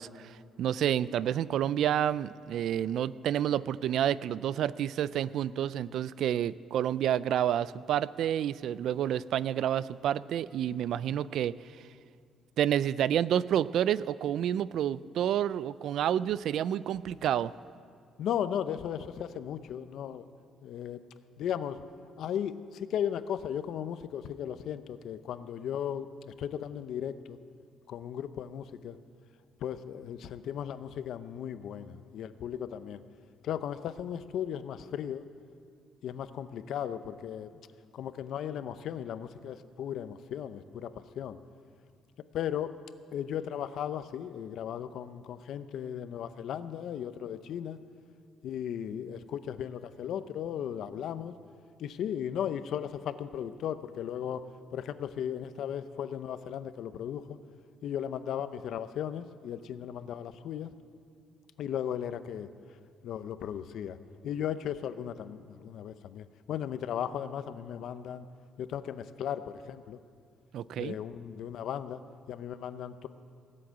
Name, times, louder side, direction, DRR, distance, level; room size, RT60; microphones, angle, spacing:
voice 1, 0.0-11.5 12.6-17.5 70.5-71.0, right 10 dB, 60° right, 18 dB, 0.3 m, -29 dB
voice 2, 18.2-20.3 20.6-21.0 21.4-21.8 22.2-27.4 27.9-29.0 29.6-33.0 33.4-35.2 36.0-37.5 37.9-41.4 42.3-42.7 43.1-47.8 48.4-51.3 51.8-54.4 54.7-57.4 57.8-60.7 61.6-62.5 63.0-64.0 64.2-68.3 68.6-70.0 70.8-72.0 72.3-73.1, left 9 dB, 65° left, 12 dB, 0.6 m, -36 dB
17.5 x 7.7 x 9.3 m, 2.2 s
cardioid pair, 155°, 0 cm